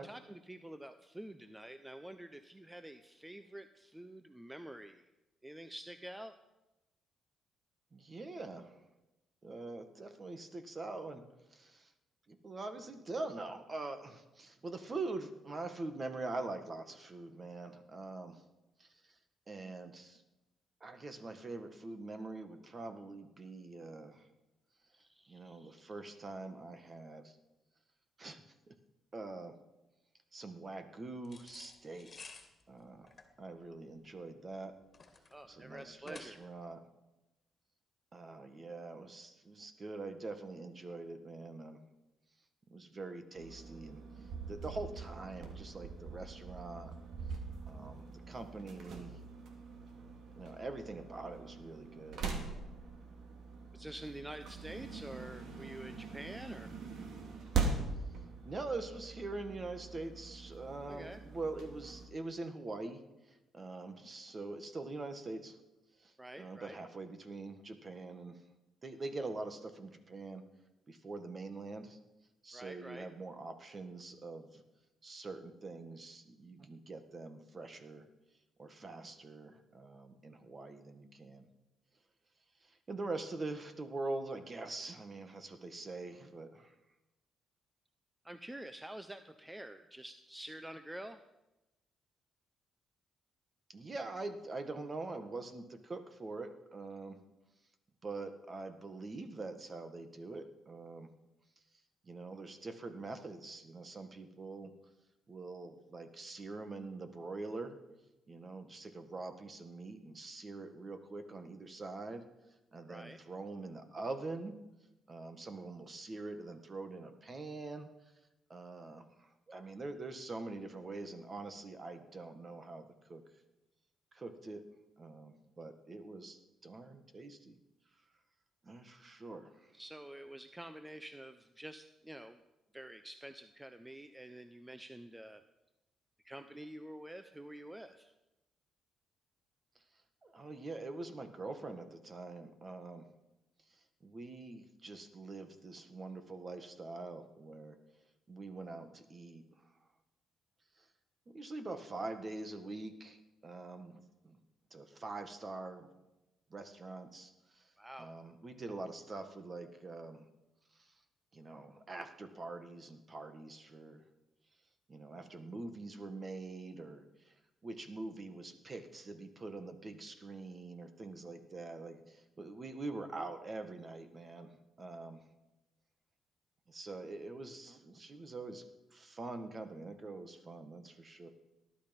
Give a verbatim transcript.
Talking to people about food tonight, and I wondered if you had a favorite food memory. Anything stick out? Yeah, uh, it definitely sticks out, and people obviously don't know. Uh, well, the food, my food memory, I like lots of food, man. Um, and I guess my favorite food memory would probably be, uh, you know, the first time I had uh, some Wagyu steak. Uh, I really enjoyed that. Oh, it's never had the pleasure. Restaurant. Uh, yeah, it was it was good. I definitely enjoyed it, man. Um, it was very tasty, and the, the whole time, just like the restaurant, um, the company, you know, everything about it was really good. Was this in the United States, or were you in Japan, or? No, this was here in the United States. Uh, okay. Well, it was it was in Hawaii, um, so it's still the United States. Right. Uh, right. About halfway between Japan, and they, they get a lot of stuff from Japan before the mainland, so right, you right. have more options of certain things. You can get them fresher or faster um, in Hawaii than you can in the rest of the, the world, I guess. I mean, that's what they say, but. I'm curious, how is that prepared? Just seared on a grill? Yeah, I, I don't know. I wasn't the cook for it, um, but I believe that's how they do it. Um, you know, there's different methods. You know, some people will like sear them in the broiler, you know, just take a raw piece of meat and sear it real quick on either side and then right. throw them in the oven. Um, some of them will sear it and then throw it in a pan. Uh, I mean, there, there's so many different ways, and honestly, I don't know how the cook cooked it, um, but it was darn tasty. That's for sure. So it was a combination of just, you know, very expensive cut of meat, and then you mentioned uh, the company you were with. Who were you with? Oh, yeah, it was my girlfriend at the time. Um, we just lived this wonderful lifestyle where we went out to eat usually about five days a week um, to five-star restaurants. Wow. Um, we did a lot of stuff with like, um, you know, after parties and parties for, you know, after movies were made or which movie was picked to be put on the big screen or things like that. Like we, we were out every night, man. Um, so it, it was, she was always fun company. That girl was fun, that's for sure.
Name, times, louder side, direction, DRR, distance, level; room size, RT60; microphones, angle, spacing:
voice 1, 0.0-5.0 5.4-6.3 25.0-25.9 35.3-36.4 53.7-56.7 60.8-61.2 66.2-66.8 72.5-73.1 88.2-91.2 112.9-113.2 129.7-132.4 132.7-135.4 136.2-138.1 157.8-158.1, right 1 dB, 10° right, 10 dB, 0.8 m, -48 dB
voice 2, 7.9-8.7 9.4-11.3 11.5-11.9 12.3-18.4 18.8-18.9 19.5-20.2 20.8-24.3 25.3-27.4 28.2-28.4 28.7-28.8 29.1-29.6 30.3-32.3 32.7-33.1 33.4-34.8 35.5-36.8 38.1-41.8 42.7-44.0 44.5-47.0 47.7-49.2 50.4-52.3 58.4-63.0 63.3-65.6 66.0-68.4 68.8-70.4 70.9-72.0 72.4-74.6 75.0-78.1 78.6-81.5 82.9-86.7 93.7-97.2 98.0-101.1 102.0-104.7 105.3-107.8 108.3-112.3 112.7-114.6 115.1-117.9 118.5-123.2 124.1-124.6 125.0-127.6 128.6-129.5 140.2-143.1 144.0-147.8 148.3-149.4 151.3-153.2 153.4-154.4 154.7-155.9 156.5-157.6 158.0-160.3 160.8-160.9 161.3-164.1 164.9-167.0 167.6-175.2 176.7-178.7 178.9-181.3, right 3 dB, 35° right, 8 dB, 1.8 m, -44 dB
sound 1, 31.2-36.7, left 4 dB, 30° left, 2.8 m, -55 dB
sound 2, 43.4-62.1, right 4 dB, 70° right, 2.8 m, -42 dB
18.5 x 12.0 x 5.4 m, 0.98 s
cardioid pair, 90°, 0 cm